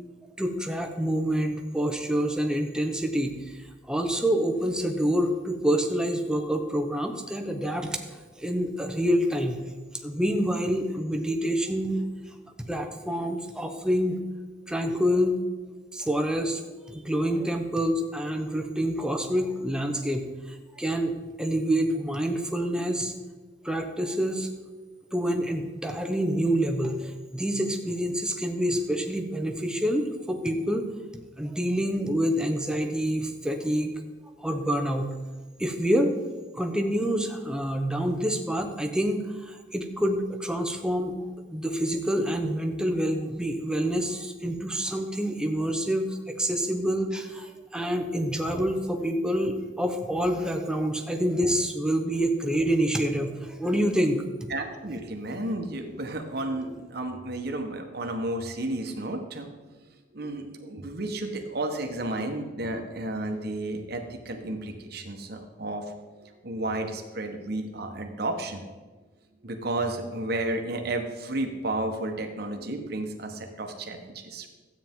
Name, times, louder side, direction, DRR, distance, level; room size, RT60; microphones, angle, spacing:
voice 1, 0.4-9.6 10.0-12.0 12.7-14.2 14.7-15.4 15.9-23.2 23.6-24.5 25.1-30.9 31.4-34.0 34.4-35.1 35.6-36.1 36.5-41.1 41.5-54.2, equal, 5° right, 4 dB, 0.9 m, -27 dB
voice 2, 54.5-59.5 60.1-65.8 66.2-68.7 69.4-74.5, right 2 dB, 60° right, 4 dB, 1.2 m, -32 dB
13.0 x 8.8 x 3.7 m, 1.3 s
head